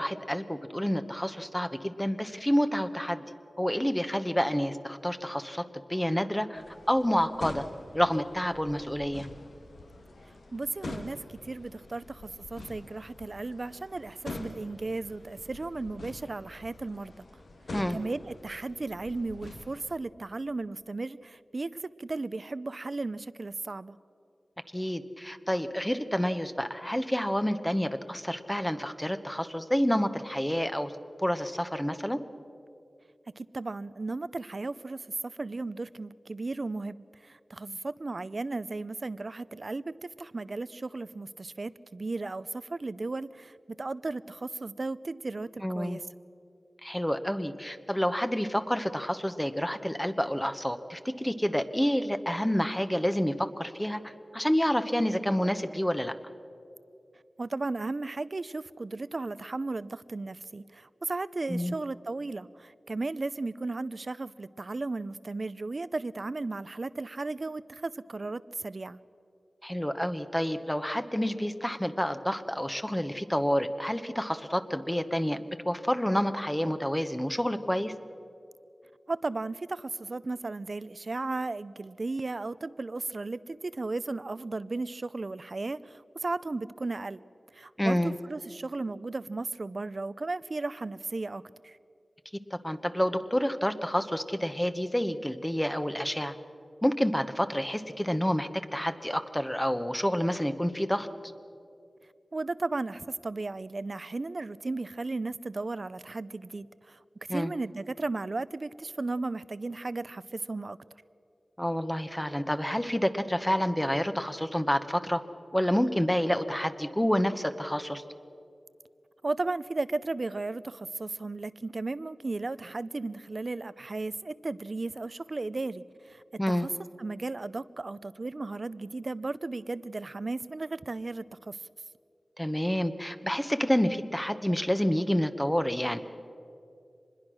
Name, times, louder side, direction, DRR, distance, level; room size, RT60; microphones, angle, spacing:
voice 1, 0.0-3.2 3.6-7.6 7.9-9.3 17.7-18.0 24.7-30.9 31.2-32.2 45.6-46.0 46.8-56.1 61.5-61.7 69.6-77.9 87.8-88.1 92.5-96.3 96.8-101.1 107.3-107.5 111.6-115.2 115.5-118.0 126.4-126.7 132.4-136.0, equal, 10° left, 9 dB, 1.1 m, -28 dB
sound 1, 6.5-20.0, left 2 dB, 85° left, 1.9 m, -45 dB
voice 2, 10.5-17.1 17.9-24.0 33.4-46.0 57.4-69.0 79.1-87.2 87.5-91.8 102.3-107.0 107.3-110.8 119.2-126.7 127.0-131.6, right 3 dB, 50° right, 16 dB, 0.6 m, -35 dB
25.0 x 21.0 x 6.3 m, 2.5 s
wide cardioid pair, 65°, 0 cm